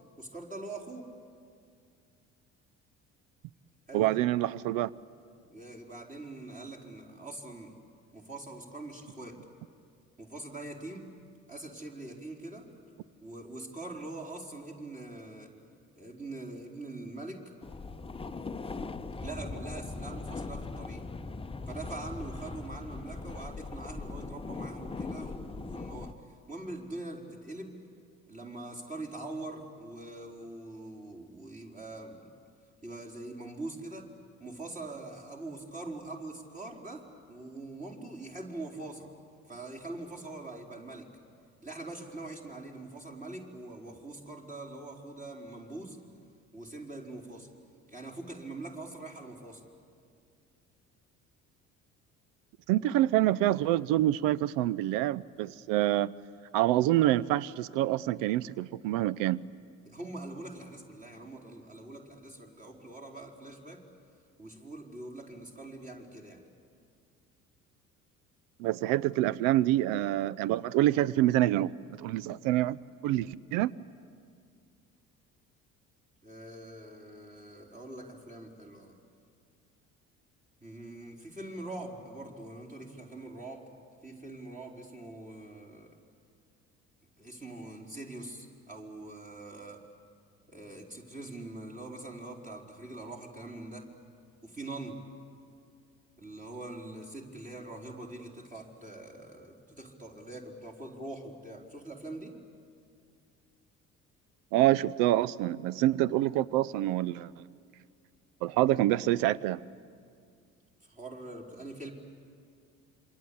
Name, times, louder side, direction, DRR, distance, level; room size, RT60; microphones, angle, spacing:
voice 1, 0.2-1.1 3.9-4.3 5.4-7.8 8.1-9.4 10.2-11.1 11.5-12.7 13.2-15.5 16.0-17.4 19.2-21.1 21.7-27.7 28.3-32.3 32.8-34.1 34.4-39.1 39.5-41.1 41.6-46.0 46.5-47.5 47.9-49.7 59.8-63.8 64.4-66.4 76.2-79.0 80.6-83.7 84.0-86.0 87.2-89.8 90.5-93.9 94.4-95.0 96.2-102.4 110.8-111.9, right 2 dB, 20° right, 1 dB, 4.5 m, -43 dB
voice 2, 3.9-4.9 52.7-56.1 56.5-59.4 68.6-72.8 73.0-73.7 104.5-107.4 108.4-109.6, right 15 dB, 55° right, 22 dB, 0.6 m, -26 dB
sound 1, 17.6-26.1, left 3 dB, 15° left, 1.0 m, -40 dB
27.0 x 24.0 x 8.5 m, 2.3 s
figure-of-eight pair, 55°, 40 cm